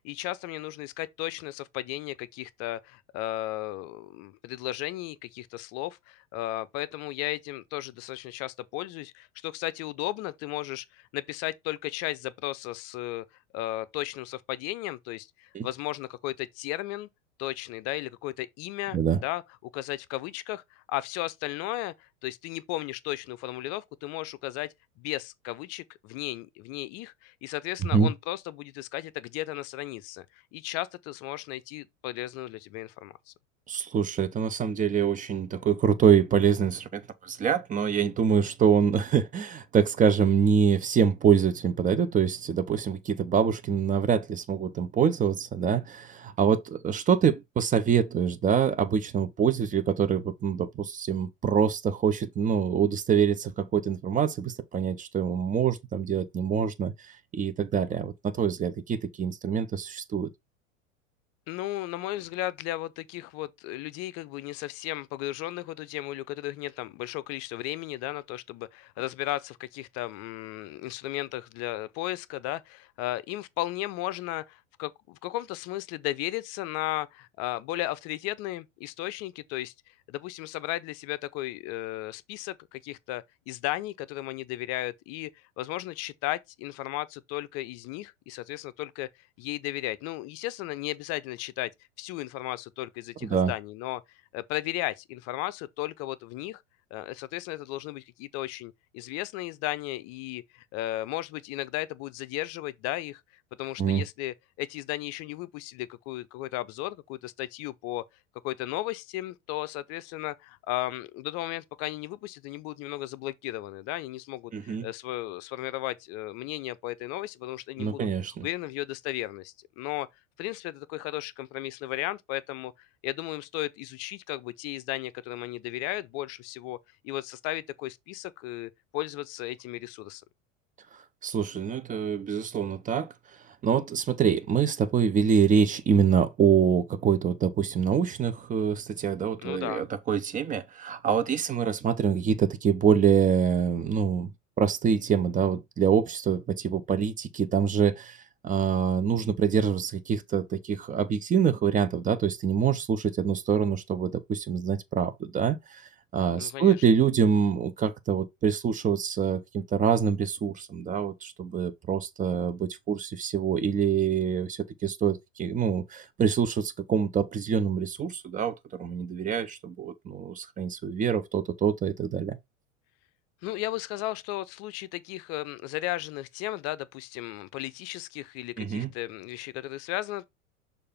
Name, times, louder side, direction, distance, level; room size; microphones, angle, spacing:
voice 1, 0.0-13.2 13.5-17.1 17.4-33.3 61.5-89.1 89.4-91.7 92.0-94.0 94.3-96.6 96.9-103.2 103.6-108.0 108.4-118.1 118.4-120.1 120.4-122.7 123.0-126.8 127.0-130.2 139.4-139.9 156.4-156.8 173.4-180.3, left 16 dB, 40° left, 0.6 m, -35 dB
voice 2, 33.7-56.9 57.3-60.3 93.2-93.5 103.8-104.0 114.5-114.8 117.8-118.5 131.2-133.1 133.6-144.3 144.6-148.2 148.4-155.8 156.1-172.4 178.6-178.9, right 7 dB, 20° right, 0.7 m, -25 dB
6.6 x 2.7 x 5.4 m
figure-of-eight pair, 85°, 40 cm